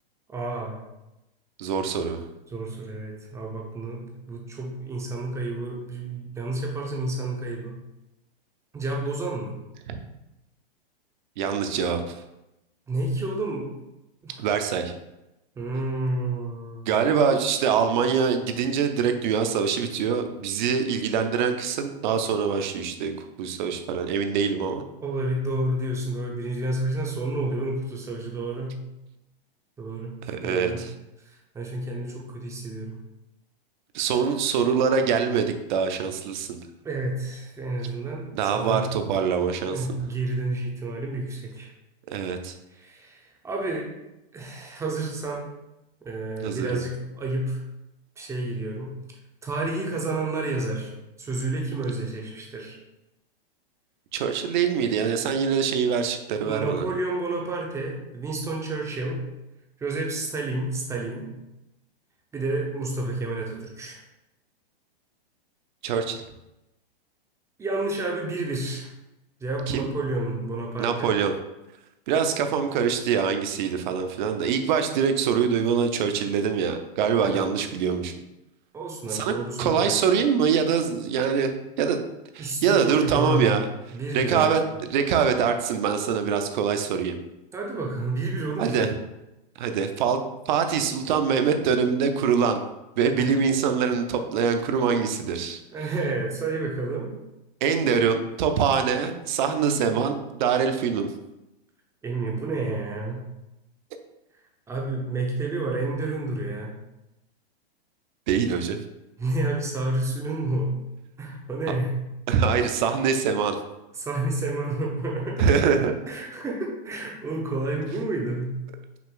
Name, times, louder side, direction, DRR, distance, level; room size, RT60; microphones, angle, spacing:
voice 1, 0.3-0.8 2.5-7.8 8.7-9.5 12.9-13.7 14.2-14.4 15.6-16.9 25.0-28.8 29.8-30.8 31.3-33.0 36.8-38.9 39.7-41.7 42.7-43.9 44.3-45.5 46.0-47.6 48.2-48.9 49.4-50.9 51.2-52.8 56.4-59.2 59.8-61.3 62.3-64.0 67.6-68.9 69.4-71.1 77.2-77.5 78.7-80.0 82.4-83.6 83.9-84.6 87.5-88.8 93.1-93.4 95.7-97.1 102.0-103.2 104.7-106.7 109.2-110.7 111.2-112.0 114.0-115.5 116.1-118.6, right 2 dB, 10° right, -1 dB, 0.6 m, -30 dB
voice 2, 1.6-2.2 9.9-10.0 11.4-12.2 14.4-14.9 16.9-23.1 23.4-24.8 30.3-30.9 33.9-36.6 38.3-40.0 42.1-42.5 46.4-46.8 54.1-56.8 65.8-66.2 69.7-69.9 70.8-71.3 72.1-78.1 79.1-82.0 82.3-83.7 84.1-87.1 88.6-88.9 89.6-90.2 90.5-92.6 93.0-95.6 97.6-101.1 108.3-108.8 112.3-113.6 115.4-115.9, right 6 dB, 50° right, 7 dB, 0.7 m, -24 dB
5.8 x 2.4 x 3.8 m, 0.94 s
hypercardioid pair, 140°, 29 cm